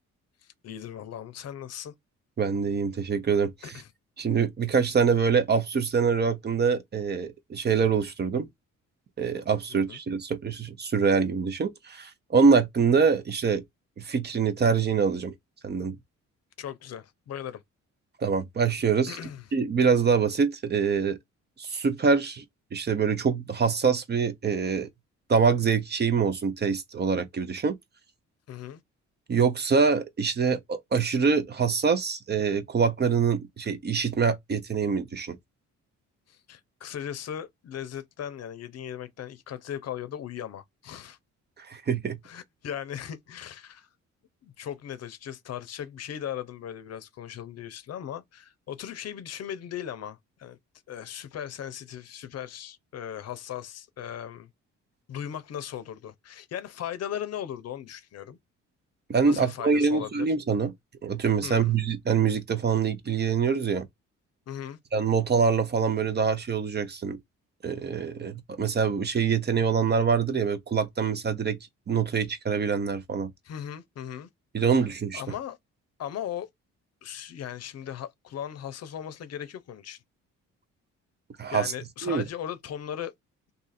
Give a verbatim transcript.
İyidir vallahi Umut, sen nasılsın? Ben de iyiyim, teşekkür ederim. Şimdi birkaç tane böyle absürt senaryo hakkında e, şeyler oluşturdum. E, Hı absürt hı. işte sü- sürreal gibi düşün. Onun hakkında işte fikrini, tercihini alacağım senden. Çok güzel. Bayılırım. Tamam, başlıyoruz. Biraz daha basit. E, süper işte böyle çok hassas bir e, damak zevki şeyim mi olsun, taste olarak gibi düşün. Hı hı. Yoksa işte a- aşırı hassas e, kulaklarının şey işitme yeteneği mi düşün. Kısacası lezzetten, yani yediğin yemekten iki kat zevk al ya da uyuyama. Yani çok net, açıkçası tartışacak bir şey de aradım böyle biraz konuşalım diye üstüne, ama oturup şey bir düşünmedim değil ama. Yani, e, süper sensitif, süper e, hassas e, duymak nasıl olurdu? Yani faydaları ne olurdu onu düşünüyorum. Ben Nasıl bir aklıma faydası geleni söyleyeyim olabilir? sana. Atıyorum mesela Hı müzik, yani müzikte falan da ilgileniyoruz ya. hı. Hı. Sen notalarla falan böyle daha şey olacaksın. Ee, mesela bu şey yeteneği olanlar vardır ya böyle kulaktan mesela direkt notayı çıkarabilenler falan. Hı hı. Hı hı. Bir de onu düşün işte. Ama ama o s- yani şimdi ha, kulağın hassas olmasına gerek yok onun için. Yani Hassas değil mi? sadece orada tonları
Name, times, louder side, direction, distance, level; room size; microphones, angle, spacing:
voice 1, 0.4-1.9 3.6-3.9 9.7-10.0 16.6-17.6 19.1-19.5 28.5-28.8 36.3-41.2 42.2-43.9 44.4-50.6 50.9-54.5 55.1-58.4 59.3-60.3 61.4-61.8 64.5-64.8 73.4-74.3 74.6-74.7 75.1-75.6 76.0-76.5 77.0-80.0 81.5-83.1, left 9 dB, 55° left, 0.6 m, -38 dB
voice 2, 2.4-3.7 4.2-8.5 9.2-13.6 14.0-15.3 15.6-16.0 18.2-19.2 19.5-21.2 21.6-22.4 22.7-24.9 25.3-27.7 29.3-35.4 41.6-42.2 59.1-60.7 61.0-63.9 64.9-67.2 67.6-71.6 71.9-73.3 74.5-75.2 81.4-81.7 82.0-82.2, right 5 dB, 35° right, 0.6 m, -25 dB
2.7 x 2.5 x 4.1 m
cardioid pair, 90°, 30 cm